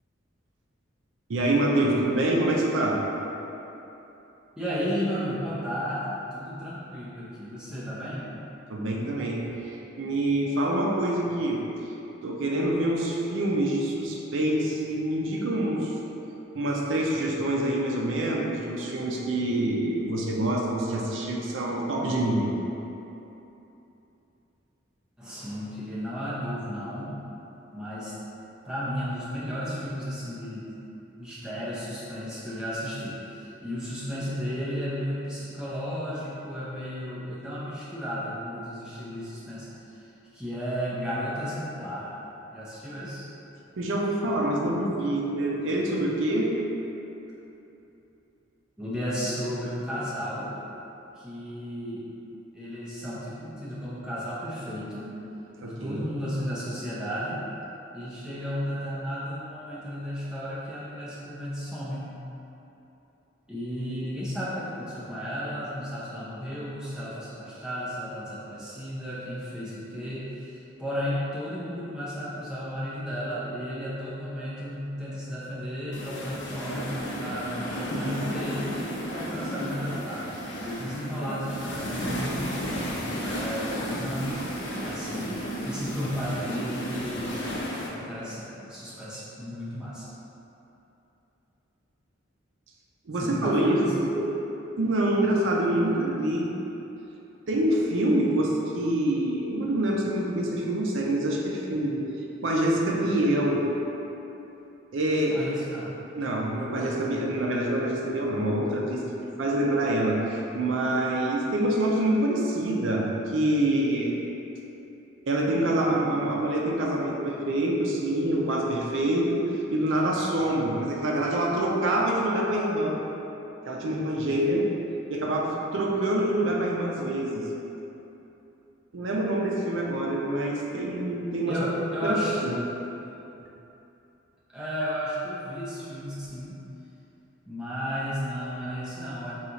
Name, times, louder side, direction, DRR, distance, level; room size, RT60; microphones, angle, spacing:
voice 1, 1.3-3.0 8.7-11.6 12.2-15.9 16.5-22.5 43.8-46.5 55.6-56.0 93.1-93.8 94.8-96.5 97.5-102.0 102.4-103.6 104.9-105.5 106.2-114.2 115.3-123.0 123.6-124.7 125.1-127.4 128.9-131.6 132.0-132.2 132.4-132.6, right 1 dB, 75° right, -2 dB, 0.5 m, -26 dB
voice 2, 4.6-8.3 25.2-27.2 27.7-28.2 28.6-30.8 31.2-42.2 42.5-43.2 48.8-50.5 51.2-52.1 52.5-55.1 55.6-57.4 57.9-62.2 63.5-80.2 80.6-84.4 84.8-90.1 93.2-94.3 105.3-106.0 106.9-107.9 109.2-109.4 131.5-132.4 133.4-133.5 134.5-136.6 137.5-139.3, equal, 5° right, -10 dB, 0.7 m, -34 dB
sound 1, 75.9-87.9, equal, 65° left, 0.7 m, -33 dB
4.4 x 2.4 x 3.9 m, 3.0 s
head